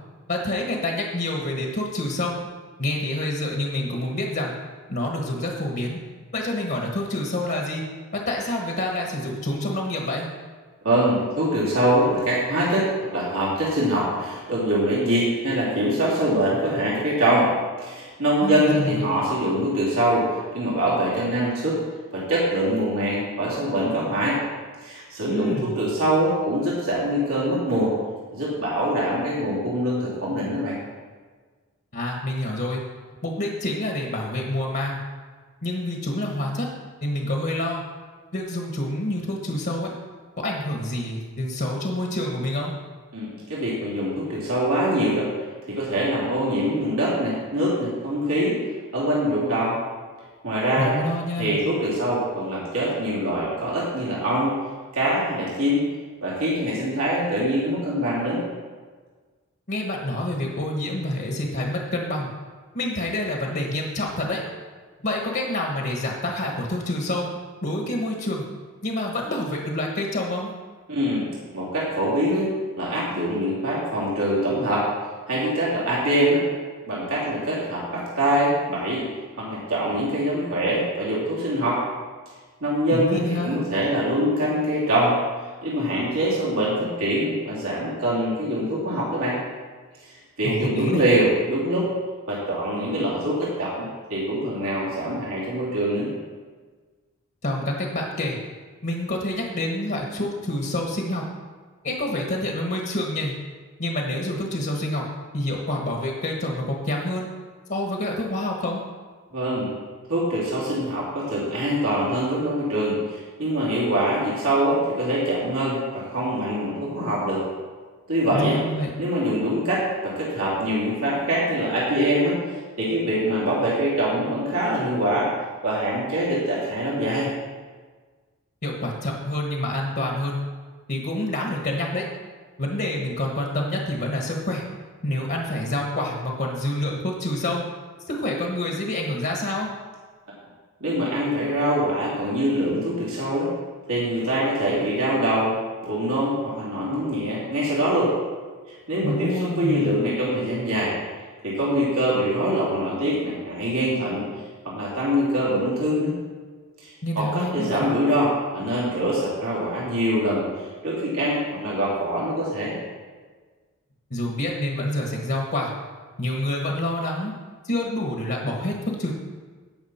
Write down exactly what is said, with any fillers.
Và thấy người ta nhắc nhiều về đến thuốc trừ sâu, nghe thì hơi sợ nhưng mình cũng muốn biết rằng nó được dùng rất phổ biến. Vậy cho mình hỏi là thuốc trừ sâu là gì? Và tại sao người ta lại sử dụng chúng trong nông nghiệp vậy? Vâng, thuốc trừ sâu là các hóa chất và hợp chất sinh học được dùng để diệt hay là kiểm soát sâu bệnh có hại cho cây trồng. Nông dân thì họ sử dụng thuốc trừ sâu để mà bảo vệ cho năng suất và chất lượng mùa màng khỏi sâu bệnh có hại. Sử dụng thuốc trừ sâu cũng giúp giảm nguy cơ mất mùa, giúp bảo đảm cái nguồn cung lương thực ổn định các bạn. À, mình hiểu rồi. Mục đích chính là để bảo vệ mùa màng. Nhưng vì chúng là hóa chất nên mình có hơi lo. Việc dùng chúng như thuốc trừ sâu ấy có ảnh hưởng gì đến xấu cho môi trường của mình không? Ừ, cái việc mà dùng thuốc trừ sâu quá nhiều đó, thì có thể làm ô nhiễm nguồn đất này, nước này, không khí ở quanh ruộng đồng. Ngoài Đáng ra lo nha. thì thuốc trừ sâu còn làm chết nhiều loài có ích như là ong, cá hay là chim, và khiến cho hệ sinh thái tự nhiên nó mất cân bằng nữa. Nghe bạn nói về việc ô nhiễm và hệ sinh thái mất cân bằng, mình thấy đây là vấn đề nghiêm trọng thật đấy. Vậy có cách nào mà để giảm tác hại của thuốc trừ sâu đối với cái môi trường nhưng mà vẫn bảo vệ được loại cây trồng không? Ừm, Một cách phổ biến á, là áp dụng biện pháp phòng trừ tổng hợp hay những cách là a tê em á, bằng cách là kết hợp bắt tay, bẫy hoặc là chọn những cây giống khỏe và dùng thuốc sinh học. Nông Thú dân á, vị thì ha. cũng có thể là luân canh cây trồng để mà hạn chế sâu bệnh phát triển và giảm cần cái dùng thuốc hóa học các bạn. Ồ, Việc hợp dùng lý đúng này. liều, đúng lúc và chọn những cái loại thuốc ít độc thì cũng phần nào giảm hại cho môi trường nữa. Trong các cách bạn kể, mình có thể nhắc đến loại thuốc trừ sâu sinh học. Nghe có vẻ thân thiện với môi trường nhỉ? Nhưng mà nếu dùng thuốc trừ sâu sinh học thì hiệu quả bảo vệ cây trồng nó có kém hơn so với các loại thuốc hóa học không? Vâng, thuốc trừ sâu sinh học có thường an toàn hơn với môi trường, nhưng mà hiệu quả diệt sâu á, thì có thể chậm hơn và không mạnh bằng thuốc hóa học được. Tuy vậy, á, Ra vậy. nếu mà dùng đúng cách và kết hợp nhiều biện pháp khác như là a tê em á, thì cái việc mà bảo vệ cây trồng vẫn khá là hiệu quả và hạn chế được tác hại lâu dài. Hiệu quả chậm hơn nhưng mà an toàn hơn thì cũng đáng để cân nhắc đấy. Vấn đề mình còn quan tâm nhất thì vẫn là sức khỏe. Nếu ăn phải rau quả mà còn dư lượng thuốc trừ sâu, sức khỏe con người sẽ bị ảnh hưởng ra sao? Nếu mà ăn phải rau quả còn dư lượng thuốc trừ sâu á, thì người ta có thể bị đau đầu, buồn nôn hoặc là nổi máu nhẹ ngay sau đó luôn. Nếu mà tiếp xúc với dư Ồ, lượng này trong thời gian dài thì có nguy cơ bị rối loạn nội tiết, nè, hại gan thận hoặc là tăng nguy cơ bệnh ung thư nữa. nghe Còn đáng cách lo để giảm quá. rủi ro là nên rửa sạch rau quả nhiều lần trước khi ăn hoặc là gọt vỏ nếu có thể. Dù biết nên vẫn rửa sạch rau quả, nhiều người vẫn lo lắng chưa đủ để loại bỏ hết thuốc trừ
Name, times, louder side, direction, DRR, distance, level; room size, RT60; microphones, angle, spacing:
voice 1, 0.3-2.4 2.8-4.5 4.9-6.0 6.3-7.8 8.1-10.3 18.4-19.0 25.3-25.8 31.9-32.8 33.2-35.0 35.6-36.7 37.0-37.8 38.3-39.9 40.4-42.7 50.8-51.6 59.7-62.3 62.7-64.4 65.0-67.3 67.6-68.4 68.8-70.5 82.9-83.6 90.4-91.0 97.4-98.4 98.8-101.2 101.8-103.3 103.8-105.1 105.3-107.3 107.7-108.8 118.3-118.9 128.6-130.4 130.9-132.1 132.6-134.6 135.0-137.6 138.0-139.7 149.0-149.9 157.0-157.9 164.1-165.7 166.2-167.3 167.6-169.1, left 1 dB, 45° left, 0 dB, 1.3 m, -27 dB
voice 2, 10.8-12.9 13.1-17.5 17.8-21.8 22.1-24.4 24.8-27.9 28.3-30.8 43.1-45.3 45.7-48.6 48.9-49.7 50.4-51.0 51.4-54.5 54.9-55.8 56.2-58.4 70.9-72.5 72.8-74.9 75.3-76.4 76.9-79.1 79.4-81.8 82.6-85.1 85.6-89.4 90.4-91.9 92.3-96.1 109.3-109.7 110.1-117.4 118.1-118.6 119.0-125.3 125.6-127.3 140.8-143.5 143.9-145.5 145.8-148.1 148.9-151.0 151.4-154.2 154.6-156.1 156.8-160.4 160.8-162.7, right 1 dB, 85° right, -7 dB, 3.0 m, -24 dB
16.5 x 6.2 x 4.3 m, 1.4 s
head